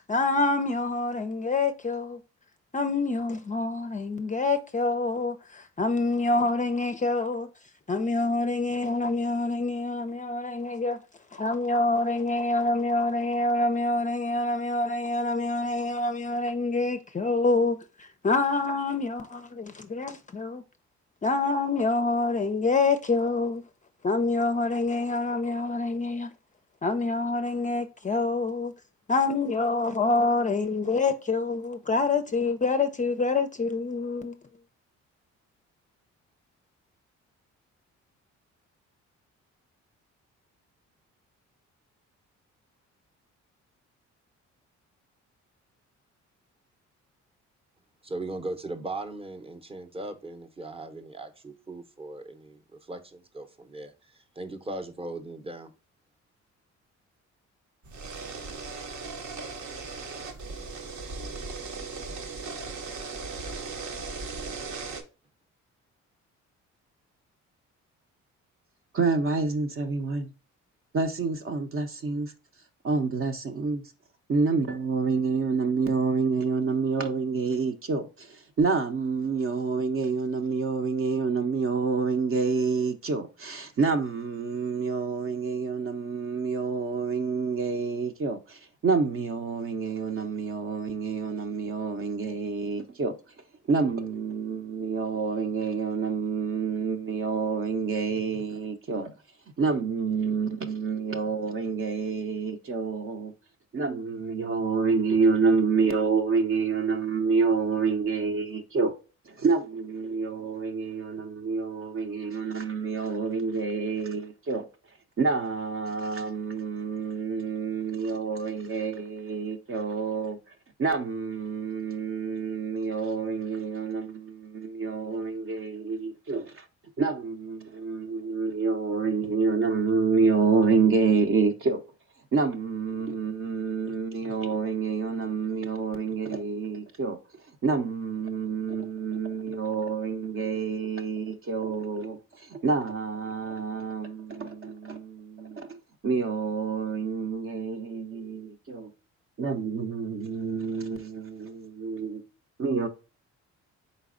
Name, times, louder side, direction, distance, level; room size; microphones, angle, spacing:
voice 1, 0.1-2.2 2.7-7.5 7.9-11.0 11.3-20.6 21.2-23.6 24.0-26.3 26.8-28.7 29.1-34.4, left 3 dB, 25° left, 0.4 m, -26 dB
voice 2, 48.0-55.7, right 2 dB, 20° right, 0.8 m, -38 dB
fizzy water, 57.8-65.0, right 4 dB, 70° right, 1.0 m, -37 dB
voice 3, 68.9-70.3 70.9-72.3 72.8-73.9 74.3-93.1 93.7-99.1 99.6-103.3 103.7-109.0 109.3-114.7 115.2-120.4 120.8-126.6 127.0-131.8 132.3-137.2 137.6-148.9 149.4-152.2 152.6-152.9, right 4 dB, 45° right, 0.8 m, -28 dB
4.1 x 3.9 x 2.4 m
cardioid pair, 90°, 30 cm